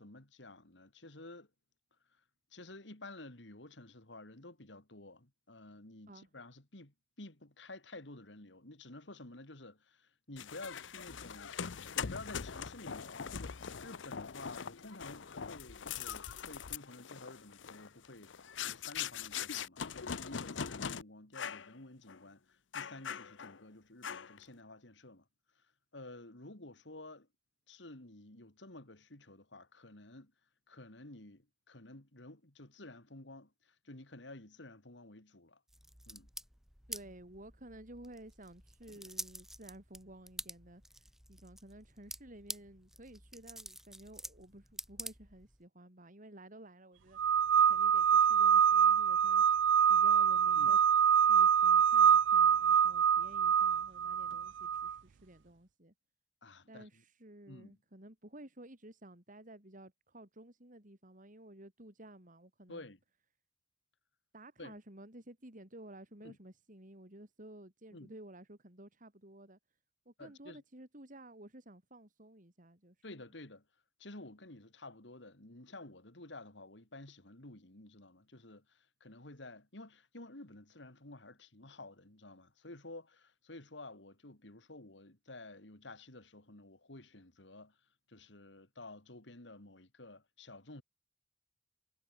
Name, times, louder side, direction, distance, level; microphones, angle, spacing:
voice 1, 0.0-1.5 2.5-11.6 11.9-25.2 25.5-25.7 25.9-27.3 27.7-30.3 30.7-35.6 36.1-36.3 50.5-50.8 56.4-56.9 57.5-57.7 62.7-63.0 64.6-64.8 66.2-66.4 67.9-68.1 70.2-70.6 73.0-73.6 74.0-87.8 88.1-90.8, left 2 dB, 70° left, 3.1 m, -52 dB
sound 1, 10.4-21.0 21.3-21.7 22.1-22.2 22.7-23.6 24.0-24.4, left 7 dB, 85° left, 0.8 m, -42 dB
sound 2, 35.7-45.6, right 1 dB, ahead, 3.9 m, -48 dB
voice 2, 36.9-47.4 47.7-49.4 49.9-50.8 51.3-55.9 56.7-62.9 64.3-69.6 70.1-73.0, right 1 dB, 45° right, 5.2 m, -54 dB
sound 3, 47.2-55.0, right 8 dB, 75° right, 0.4 m, -25 dB
head